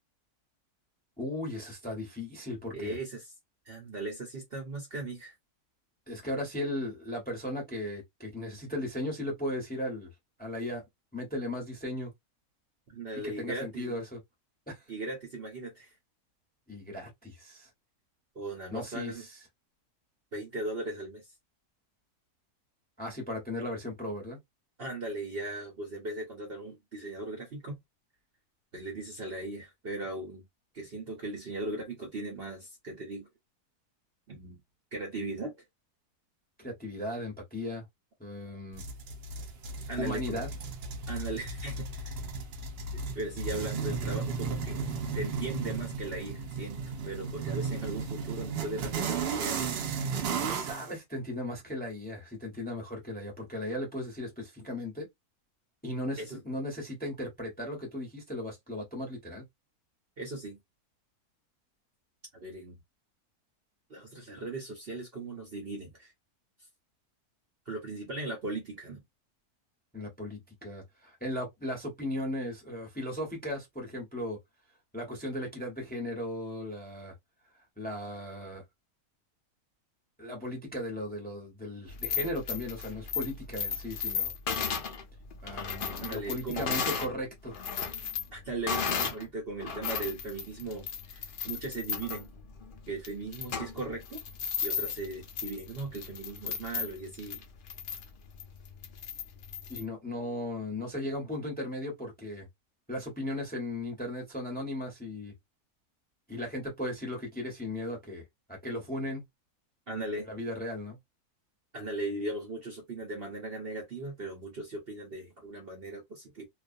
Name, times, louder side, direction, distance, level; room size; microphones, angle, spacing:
voice 1, 1.2-3.0 6.1-10.1 10.4-10.8 11.1-12.1 13.4-14.2 14.7-14.8 16.7-17.7 18.7-19.4 23.0-24.4 36.6-37.8 38.2-38.8 40.0-40.5 50.3-55.1 55.8-59.4 69.9-74.4 74.9-77.1 77.8-78.6 80.2-84.3 85.4-87.6 99.7-102.5 102.9-105.3 106.3-108.2 108.5-109.2 110.3-111.0, left 1 dB, 5° left, 0.8 m, -36 dB
voice 2, 2.7-3.3 3.6-5.3 12.9-14.0 14.9-16.0 18.3-19.2 20.3-21.3 24.8-27.8 28.7-30.4 30.7-33.3 34.3-34.6 34.9-35.5 39.9-40.4 41.1-42.1 43.1-44.9 45.1-49.8 56.2-56.4 60.2-60.6 62.4-62.8 63.9-66.1 67.7-69.0 86.0-86.6 88.3-92.3 92.9-94.2 94.6-97.4 109.9-110.3 111.7-116.5, right 2 dB, 50° right, 0.9 m, -38 dB
sound 1, 38.8-50.9, right 5 dB, 70° right, 0.5 m, -35 dB
sound 2, 81.9-87.1 87.5-89.2 89.6-99.8, left 6 dB, 90° left, 0.4 m, -35 dB
2.5 x 2.2 x 2.5 m
omnidirectional pair, 1.6 m